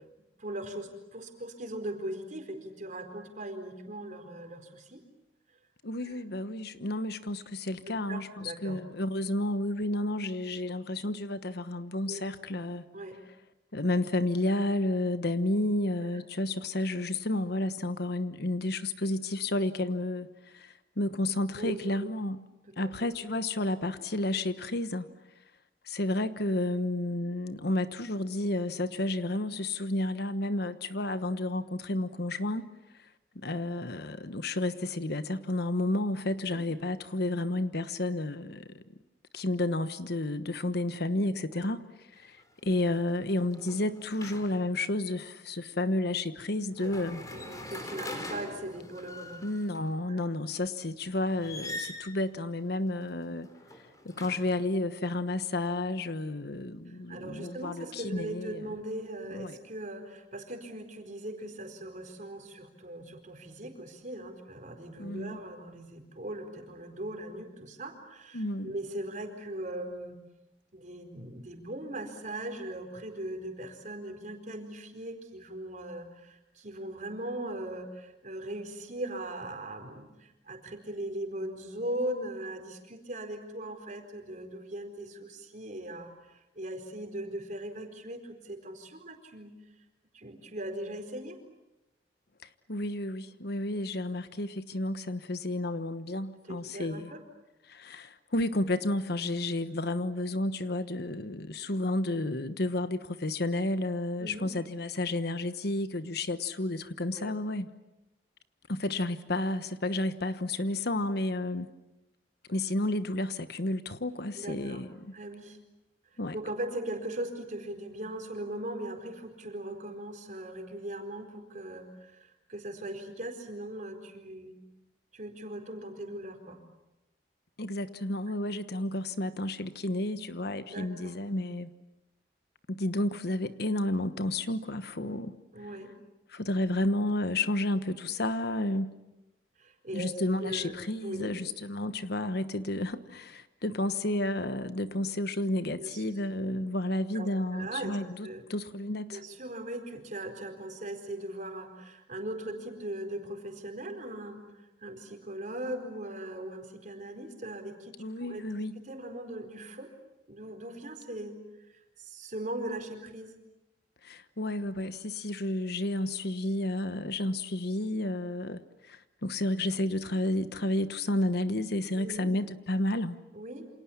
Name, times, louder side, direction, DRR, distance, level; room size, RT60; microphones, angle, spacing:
voice 1, 0.4-5.0 6.0-6.2 7.9-8.8 12.1-12.2 12.9-13.2 21.6-22.1 22.8-23.1 36.5-36.6 41.5-41.7 46.8-46.9 47.3-49.4 50.0-50.2 56.9-70.2 70.7-89.5 90.1-91.4 96.5-97.2 104.2-104.5 107.1-107.3 114.4-114.8 115.1-115.6 116.1-124.5 125.1-126.6 130.7-131.1 135.5-135.9 139.6-140.1 140.4-140.7 141.0-141.3 145.8-146.0 147.1-148.0 148.2-148.4 149.1-158.5 158.7-159.9 160.3-161.3 161.6-163.3 172.0-172.3 173.3-173.7, right 1 dB, 45° right, 5 dB, 4.4 m, -39 dB
voice 2, 5.8-12.8 13.7-20.3 20.5-22.4 22.8-25.0 25.9-32.7 33.3-38.8 39.3-41.8 42.2-42.4 42.6-47.2 49.4-53.5 54.0-58.6 59.3-59.6 65.0-65.4 68.3-68.7 92.7-97.1 97.7-107.7 108.7-111.7 112.5-115.1 116.2-116.3 127.6-131.7 132.7-135.4 136.3-139.0 139.9-149.2 158.0-158.7 164.0-173.2, left 1 dB, 60° left, 12 dB, 1.2 m, -31 dB
sound 1, 42.1-42.4 42.8-44.9 46.7-49.8 51.3-52.2 53.4-54.7, left 1 dB, 20° left, 3.7 m, -42 dB
28.5 x 27.0 x 7.3 m, 0.96 s
head